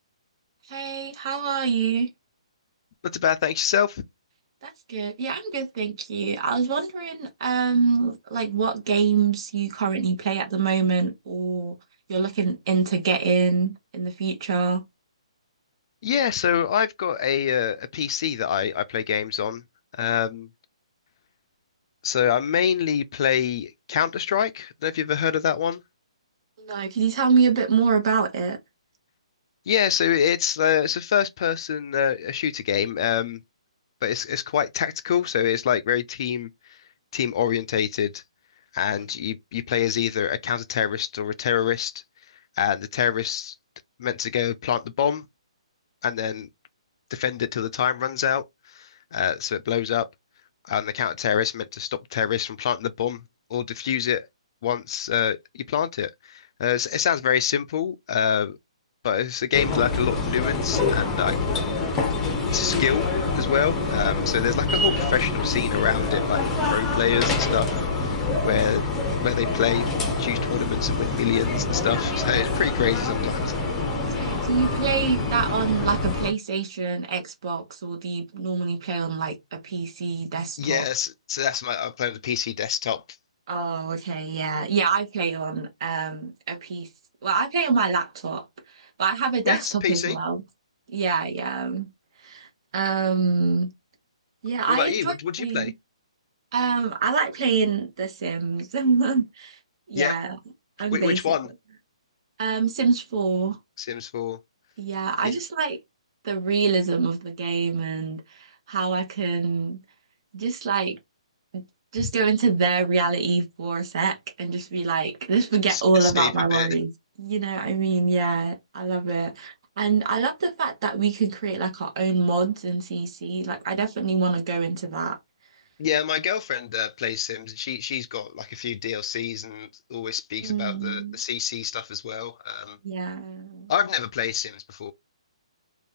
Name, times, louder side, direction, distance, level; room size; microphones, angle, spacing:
voice 1, 0.7-2.1 4.6-11.8 12.1-14.8 26.6-28.6 68.5-68.8 74.1-80.9 83.5-86.9 87.2-88.4 88.8-90.4 90.9-91.9 92.2-92.5 92.7-93.7 94.4-95.7 96.5-99.6 99.9-100.4 100.8-101.2 102.4-103.6 104.8-105.8 106.2-109.8 110.3-111.0 111.5-111.6 111.9-116.9 117.2-125.2 130.4-131.2 132.8-133.7, right 5 dB, 45° right, 0.9 m, -25 dB
voice 2, 3.0-4.0 16.0-19.6 19.9-20.5 22.0-25.8 29.7-33.4 34.0-36.8 37.1-38.2 38.7-42.0 42.6-43.5 44.0-45.3 46.0-46.5 47.1-50.1 50.7-53.2 53.5-54.3 54.6-58.6 59.0-61.4 62.5-63.1 63.3-66.4 66.7-68.9 69.2-69.9 70.2-73.5 80.6-83.0 89.4-90.2 94.7-95.7 99.9-100.2 100.9-101.5 103.8-104.4 105.2-105.4 112.0-112.1 115.7-116.7 125.8-132.8 133.7-134.9, left 9 dB, 45° left, 0.4 m, -25 dB
sound 1, 59.5-76.3, left 3 dB, 10° left, 0.7 m, -26 dB
2.6 x 2.3 x 3.5 m
hypercardioid pair, 155°, 3 cm